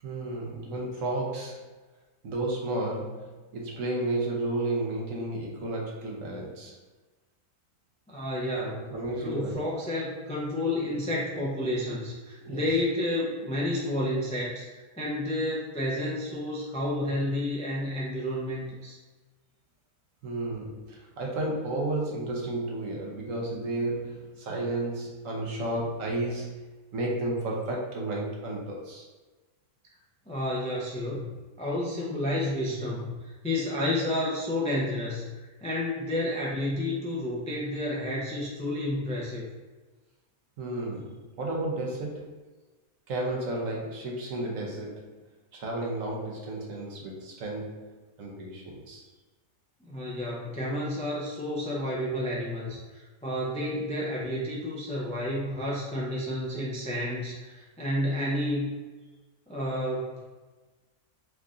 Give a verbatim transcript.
Hmm. When frogs, though small, it's play major role in maintaining ecological balance. Uh, yeah, Amazing, true. right? Frogs help control insect populations. They Yes. eat uh, many small insects, and their presence shows how healthy an environment is. Hmm. I find owls interesting too here because their silence and sharp eyes make them perfect night hunters. Uh, yeah, sure. Owls symbolize wisdom. His eyes are so dangerous, and their ability to rotate their heads is truly impressive. Hmm. What about desert? Camels are like ships in the desert, traveling long distances with strength and patience. Uh, yeah, camels are so survivable animals. Uh, they their ability to survive harsh conditions in sands and any uh,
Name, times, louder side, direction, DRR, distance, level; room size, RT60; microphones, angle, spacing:
voice 1, 0.0-1.6 2.2-6.7 8.9-9.6 12.4-12.7 20.2-26.6 26.9-29.1 40.6-42.3 43.1-45.2 45.5-49.0, right 2 dB, 65° right, -2 dB, 1.2 m, -32 dB
voice 2, 8.1-8.9 9.2-14.6 15.0-19.0 30.3-31.2 31.6-35.3 35.6-39.5 49.8-58.7 59.5-60.1, left 1 dB, 10° left, -5 dB, 0.4 m, -30 dB
4.7 x 2.6 x 3.6 m, 1.2 s
omnidirectional pair, 1.6 m